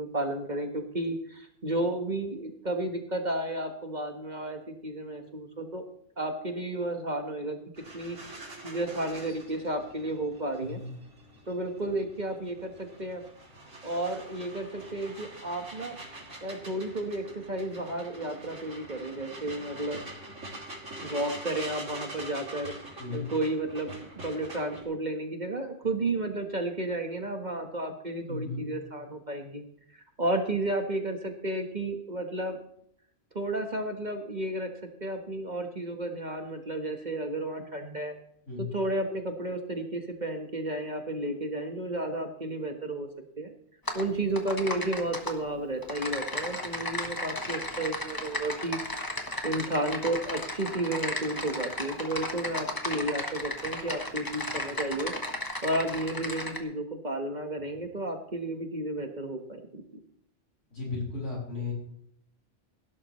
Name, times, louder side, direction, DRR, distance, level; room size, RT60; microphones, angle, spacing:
voice 1, 0.0-5.8 6.2-7.6 7.9-8.3 8.6-10.8 11.5-13.2 13.8-16.0 16.4-20.0 21.0-22.7 23.1-23.9 24.2-29.6 29.9-32.6 33.3-34.7 35.0-38.1 38.6-43.1 43.4-43.5 43.9-48.8 49.4-55.1 55.6-59.8, right 1 dB, 35° right, 4 dB, 1.5 m, -32 dB
sound 1, 7.8-24.8, right 1 dB, 90° right, 3.3 m, -45 dB
voice 2, 10.6-10.9 23.0-23.2 28.3-28.7 38.5-38.7 60.7-61.7, left 4 dB, 75° left, -2 dB, 6.8 m, -35 dB
Typing, 43.9-44.0 44.4-45.3 45.8-56.6, left 1 dB, 15° left, 1.5 m, -34 dB
17.0 x 12.0 x 3.2 m, 0.69 s
omnidirectional pair, 1.3 m